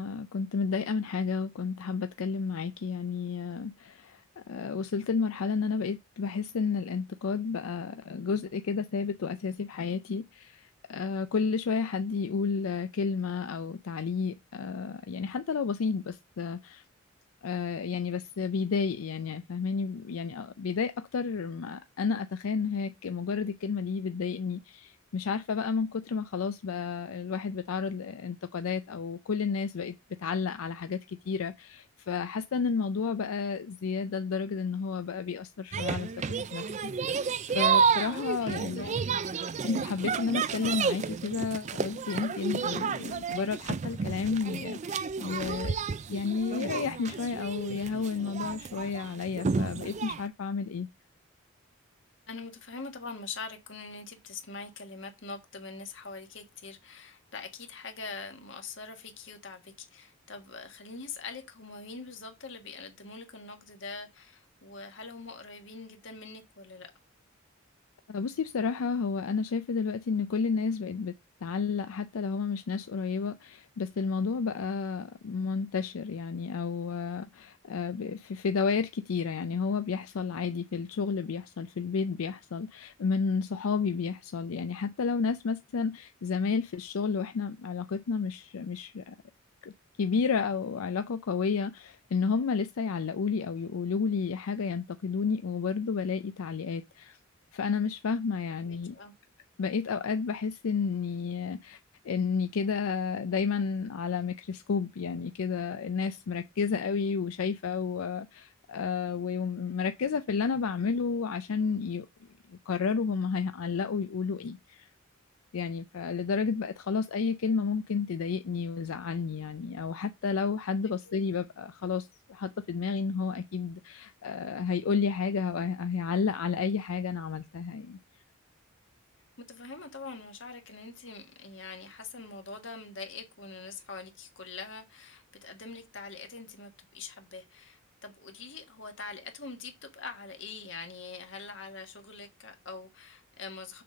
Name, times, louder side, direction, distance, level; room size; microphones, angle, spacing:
voice 1, 0.0-16.8 17.4-36.1 36.5-38.9 39.6-45.8 46.1-50.9 68.1-89.1 89.6-89.7 90.0-97.2 97.5-99.0 99.6-101.8 102.0-112.1 112.5-114.9 115.5-128.0, left 5 dB, 85° left, 0.5 m, -31 dB
sound 1, 35.7-50.2, right 6 dB, 35° right, 0.3 m, -31 dB
voice 2, 38.4-39.0 52.3-66.9 98.5-99.1 129.5-143.8, left 4 dB, 60° left, 1.6 m, -43 dB
6.6 x 4.1 x 6.3 m
head